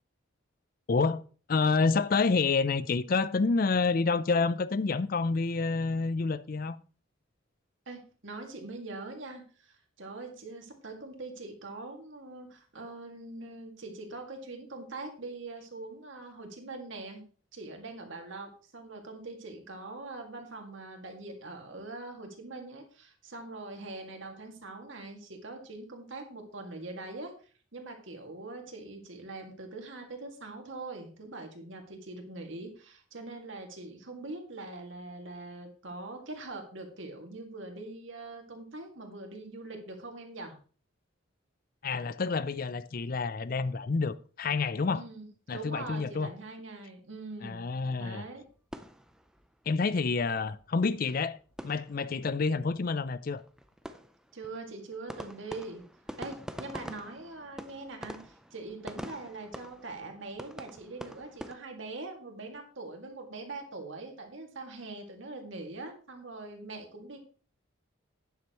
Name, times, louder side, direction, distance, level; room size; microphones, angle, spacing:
voice 1, 0.9-1.2 1.5-6.8 41.8-45.0 45.5-46.3 47.4-48.3 49.7-51.4 51.6-53.4, left 4 dB, 45° left, 0.4 m, -28 dB
voice 2, 7.9-17.2 17.5-40.6 44.9-47.7 48.0-48.5 54.3-55.8 56.2-67.2, right 2 dB, 65° right, 2.2 m, -43 dB
sound 1, 48.4-49.8 50.2-50.3 50.6-50.7 50.9-52.4 52.7-52.8 53.0-61.5, equal, 5° right, 0.5 m, -45 dB
11.5 x 9.4 x 3.0 m
head